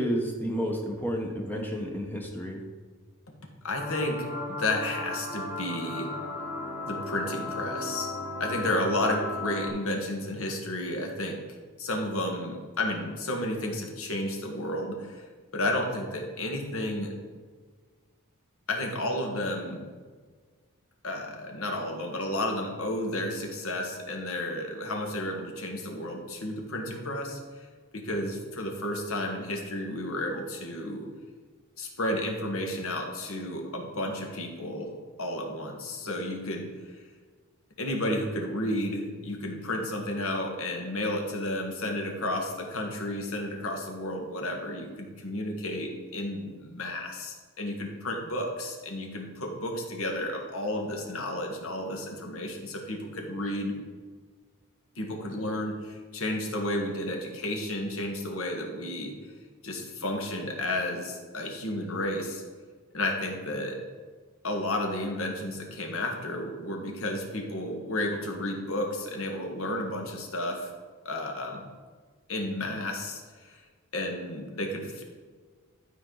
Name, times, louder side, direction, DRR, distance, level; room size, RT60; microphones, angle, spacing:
voice 1, 0.0-2.6, equal, 10° left, 1 dB, 0.8 m, -31 dB
voice 2, 3.6-6.1 6.8-8.1 8.4-11.4 11.8-15.2 15.5-17.1 18.7-19.9 21.0-27.7 27.9-31.1 31.8-36.7 37.8-53.7 55.0-59.1 59.6-62.4 62.9-63.8 64.4-70.7 71.0-71.7 72.3-73.6 73.9-75.0, left 1 dB, 65° left, 1 dB, 1.4 m, -32 dB
sound 1, 3.7-9.7, left 2 dB, 85° left, 2.4 m, -35 dB
12.0 x 5.0 x 3.9 m, 1.5 s
head